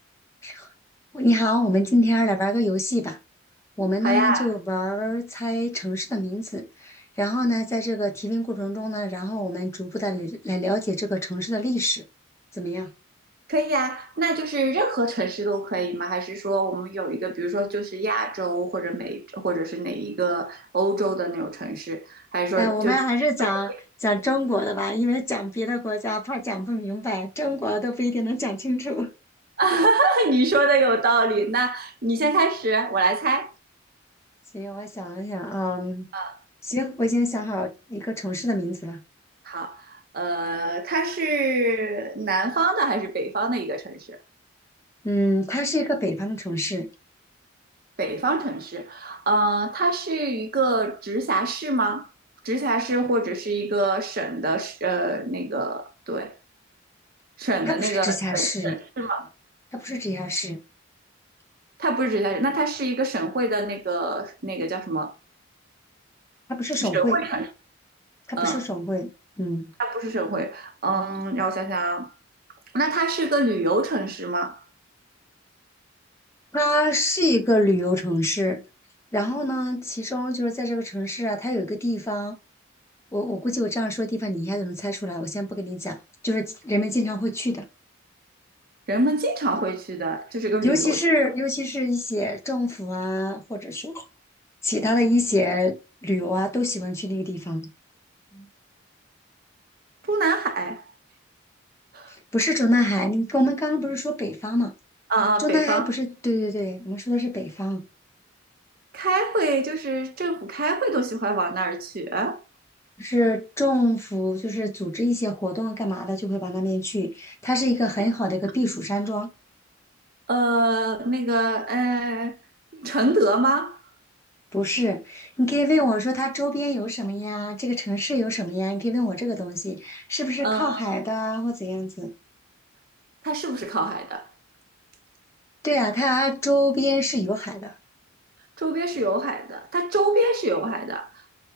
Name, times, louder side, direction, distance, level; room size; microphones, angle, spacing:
voice 1, 1.1-3.2 3.8-12.0 12.5-12.9 22.6-23.7 24.0-29.1 34.5-36.1 36.6-39.0 45.0-46.9 57.7-58.8 59.7-60.6 66.5-67.2 68.3-69.1 69.4-69.7 76.5-78.6 79.1-82.4 83.1-86.0 86.2-87.7 90.6-94.0 94.6-95.8 96.0-97.7 98.3-98.4 102.3-104.7 105.4-107.8 113.0-119.3 124.5-132.1 135.6-137.7, left 1 dB, 15° left, 0.6 m, -25 dB
voice 2, 4.0-4.5 13.5-23.7 29.6-33.5 36.1-36.4 39.4-44.2 48.0-52.1 52.4-56.3 57.4-59.3 61.8-65.1 66.8-67.5 68.4-68.6 69.8-72.1 72.7-74.6 88.9-91.0 100.0-100.8 101.9-102.1 105.1-105.9 108.9-112.4 120.3-122.4 122.7-123.8 130.4-130.9 133.2-134.3 138.6-141.1, right 2 dB, 45° right, 0.8 m, -25 dB
5.7 x 2.3 x 3.1 m
head